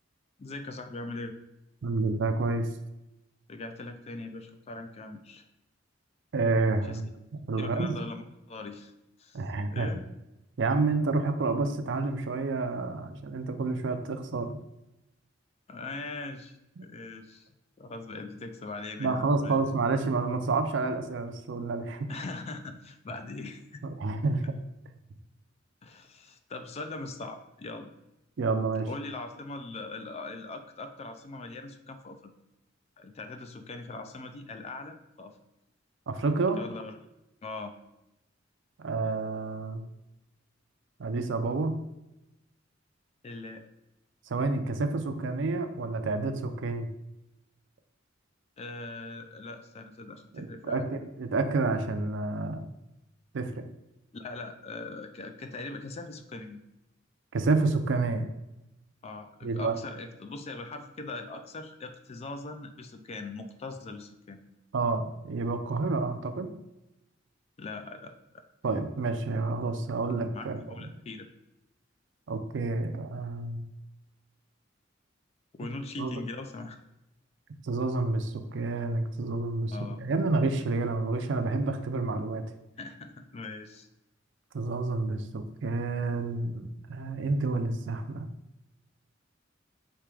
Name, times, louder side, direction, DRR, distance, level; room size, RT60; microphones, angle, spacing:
voice 1, 0.4-1.3 3.5-5.4 6.8-7.0 7.6-8.9 9.2-9.4 9.7-10.0 15.7-16.6 16.8-17.5 17.8-19.6 22.1-23.8 25.8-27.9 28.9-32.3 33.0-35.4 36.6-37.0 37.4-37.7 43.2-43.6 48.6-50.9 54.1-56.6 59.0-64.4 67.6-68.4 70.3-71.3 75.6-76.8 79.7-80.0 82.8-83.9, left 3 dB, 35° left, 8 dB, 0.3 m, -41 dB
voice 2, 1.8-2.7 6.3-7.0 7.5-7.9 9.3-9.9 10.6-14.6 16.8-16.9 19.0-22.1 23.8-24.4 28.4-28.9 36.1-36.6 38.8-39.8 41.0-41.8 44.3-46.9 50.3-52.7 53.3-53.5 57.3-58.3 59.4-59.8 64.7-66.6 68.6-70.9 72.3-73.7 76.0-76.1 77.6-82.4 84.5-88.3, right 3 dB, 65° right, 7 dB, 0.5 m, -29 dB
3.4 x 2.9 x 4.7 m, 0.90 s
head